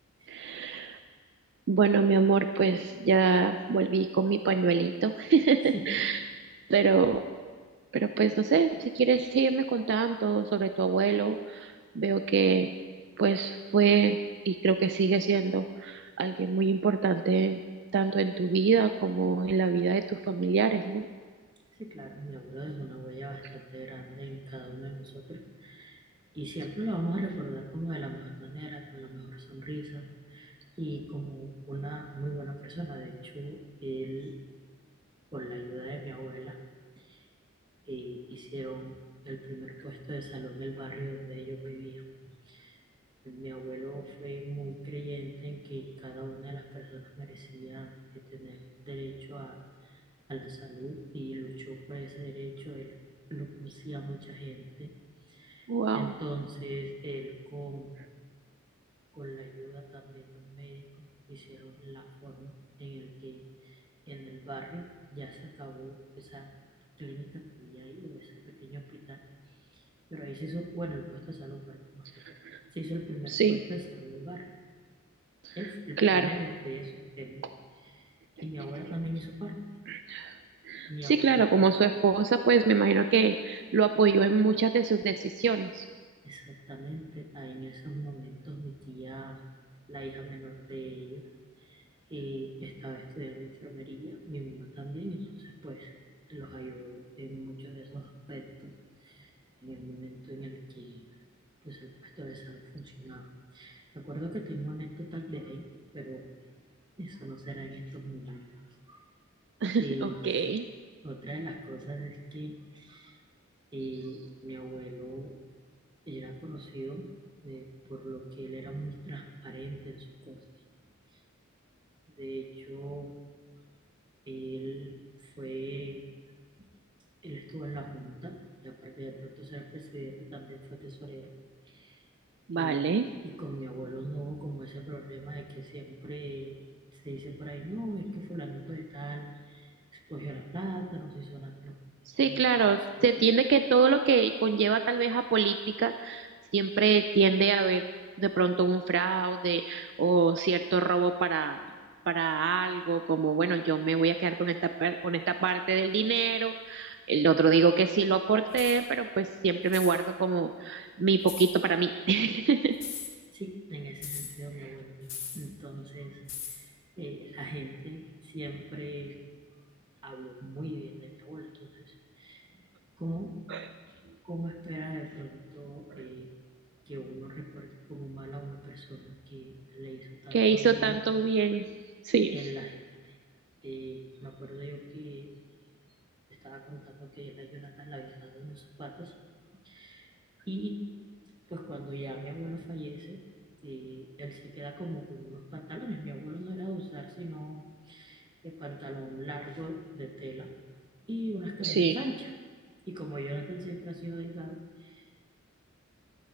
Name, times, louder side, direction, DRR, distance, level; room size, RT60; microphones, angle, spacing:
voice 1, 0.3-1.0 1.7-6.2 6.7-7.2 7.9-12.7 13.2-14.2 14.4-17.6 17.9-21.1 55.7-56.1 72.5-72.6 73.3-73.6 75.4-75.6 76.0-76.3 79.9-80.4 80.7-85.8 109.6-110.6 132.5-133.1 142.2-147.8 148.2-151.6 152.1-162.7 173.5-173.6 180.3-181.7 182.0-182.4 201.6-201.9, right 5 dB, 55° right, 9 dB, 0.4 m, -25 dB
voice 2, 5.7-6.1 21.8-26.0 26.3-34.4 35.3-36.6 37.0-37.2 37.9-39.0 39.2-42.0 42.5-42.8 43.2-49.6 49.8-50.0 50.3-52.9 53.3-54.9 55.3-58.0 59.1-66.5 67.0-69.2 69.7-69.8 70.1-72.1 72.5-74.5 75.6-77.5 77.8-78.1 78.4-79.6 80.9-81.5 86.2-89.4 89.9-91.3 91.6-95.9 96.3-98.7 99.0-99.3 99.6-101.0 101.6-105.6 105.9-106.3 107.0-108.4 108.9-109.0 109.8-110.5 111.0-113.2 113.7-115.4 116.1-117.1 117.4-120.4 122.1-123.1 124.3-125.0 125.2-126.0 127.2-128.4 128.6-131.3 131.7-132.0 132.5-132.8 133.2-136.6 136.9-141.8 142.2-143.3 163.3-169.1 170.0-172.6 173.0-173.3 173.9-176.3 176.9-181.0 182.3-183.1 183.6-185.3 186.4-189.1 189.6-190.1 190.5-190.8 191.5-193.2 193.6-200.5 201.1-202.3 202.9-205.0, right 1 dB, 20° right, 3 dB, 1.2 m, -41 dB
sound 1, 158.5-158.8 159.7-160.0 161.3-161.5 162.7-163.1 164.0-164.3 165.1-165.4 166.3-166.6, left 7 dB, 65° left, 1.7 m, -38 dB
12.5 x 12.0 x 3.9 m, 1.6 s
head